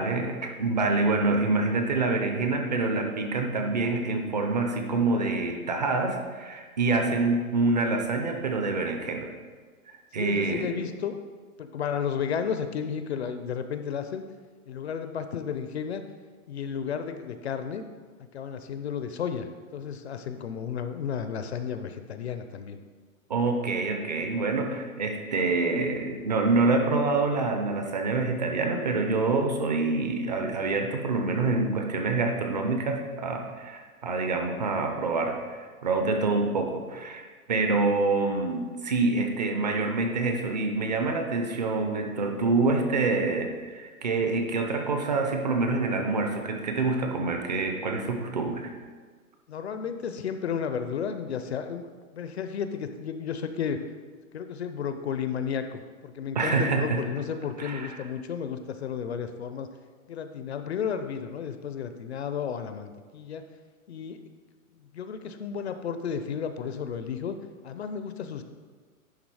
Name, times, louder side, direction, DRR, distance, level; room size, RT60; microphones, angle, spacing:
voice 1, 0.0-9.3 10.1-10.7 23.3-48.7 56.4-57.0 57.6-57.9, right 3 dB, 30° right, 4 dB, 0.5 m, -26 dB
voice 2, 10.2-11.2 11.6-14.2 14.7-16.0 16.5-17.8 18.3-22.8 49.5-51.9 52.1-53.8 54.3-59.7 60.1-63.4 63.9-64.2 64.8-67.3 67.6-68.4, left 7 dB, 50° left, 9 dB, 0.5 m, -33 dB
10.5 x 3.6 x 4.7 m, 1.5 s
hypercardioid pair, 170°, 43 cm